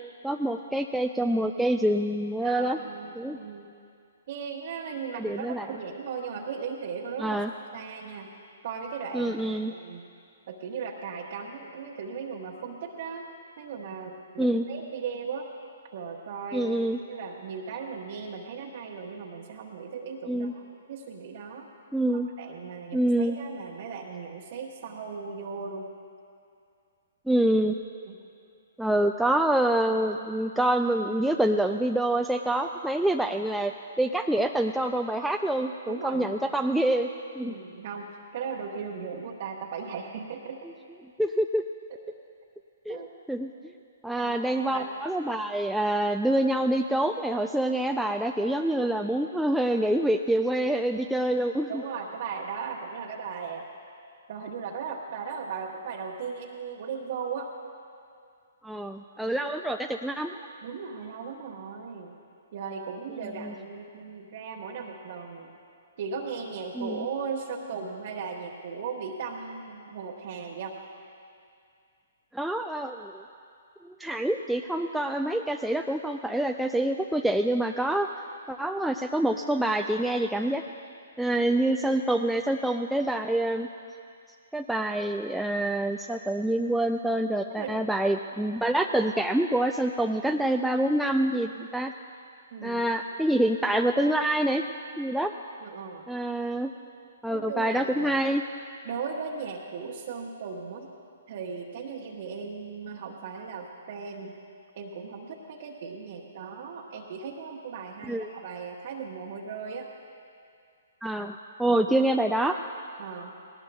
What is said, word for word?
có một cái cây trong một cây rừng đó, đó. Ừ. Nghe nó là mặt nó rất là đơn giản thôi nhưng mà cái ý nghĩa của nó rất là à. xa nha. Coi mấy cái đoạn ừ, ừ. và kiểu như là cài cắm mấy kiểu như mấy người mà phân tích đó, mấy người mà ừ. test video á, rồi coi ừ, ừ. tức là nhiều cái mình nghe mình thấy nó hay rồi nhưng mà mình sẽ không nghĩ tới ý tưởng ừ. đó, cái suy nghĩ đó. ừ. Các bạn mà nhận ừ. xét đó là mấy bạn nhận xét sâu vô luôn. ừ. Ừ, có uh, coi mình dưới bình luận video sẽ có mấy cái bạn là đi cắt nghĩa từng câu trong bài hát luôn, cũng công nhận có tâm ghê. Không, cái đó là đôi khi đừng dưỡng của ta ta phải vậy. à, đang vào có cái bài à, đưa nhau đi trốn này, hồi xưa nghe bài đó kiểu giống như là muốn nghỉ việc về quê đi chơi luôn. Đúng rồi, cái bài đó cũng là cái bài rồi hình như là cái bài đó là bài cái bài đầu tiên em nghe của Đen Vâu á. Ờ, ừ lâu lắm rồi, cả chục năm. Đúng rồi, lâu lắm rồi. Giờ thì cũng đều đặn ra mỗi năm một lần. Chị có nghe nhạc của ừ. Sơn Tùng hay là nhạc của Mỹ Tâm, Hồ Ngọc Hà gì không? Đó, hẳn chị không coi mấy ca sĩ đó, cũng không phải là ca sĩ yêu thích của chị, nhưng mà có có sẽ có một số bài chị nghe chị cảm giác à, như Sơn Tùng này, Sơn Tùng cái bài cái bài uh, sao tự nhiên quên tên rồi ta, bài ballad tình cảm của Sơn Tùng cách đây ba bốn năm gì ta, à, cái gì hiện tại và tương lai này gì đó, à, ừ, bài đó cũng hay. Đối với nhạc của Sơn Tùng á thì cá nhân em thì em không phải là fan, em cũng không thích mấy cái kiểu nhạc đó, em chỉ thấy có một cái bài hay ừ. là bài Thái Bình Mồ Hôi Rơi á. À, ồ chưa nghe bài đó. À,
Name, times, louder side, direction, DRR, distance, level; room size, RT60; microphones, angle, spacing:
voice 1, 0.2-2.8 3.1-3.4 5.1-5.7 7.2-7.5 9.1-9.7 14.4-14.7 16.5-17.0 20.3-20.5 21.9-22.3 22.9-23.4 27.3-27.8 28.8-33.7 34.0-37.1 37.4-37.6 41.2-41.6 42.9-43.0 43.3-43.5 44.0-51.7 58.6-60.4 63.4-63.5 66.8-67.1 72.3-73.2 73.8-78.1 78.5-80.6 81.2-83.7 84.5-91.9 92.6-94.6 95.0-95.3 96.1-96.7 97.2-98.4 108.1-108.3 111.0-112.6, right 1 dB, ahead, 3 dB, 0.4 m, -26 dB
voice 2, 2.4-3.7 4.3-7.4 7.7-8.3 8.6-10.0 10.5-13.3 13.6-15.5 15.9-16.7 17.1-20.6 20.9-21.7 22.1-25.9 28.0-28.2 35.9-36.4 37.4-40.6 42.9-43.1 44.2-44.4 44.7-44.9 51.7-53.7 54.3-57.5 59.2-59.4 60.6-62.2 62.5-65.5 66.0-70.8 87.6-87.9 92.5-92.8 95.6-96.1 97.3-98.2 98.8-100.9 101.3-104.4 104.8-109.9 111.6-111.8 113.0-113.3, right 5 dB, 50° right, -2 dB, 1.0 m, -37 dB
19.0 x 18.0 x 2.3 m, 2.4 s
figure-of-eight pair, 125°, 0 cm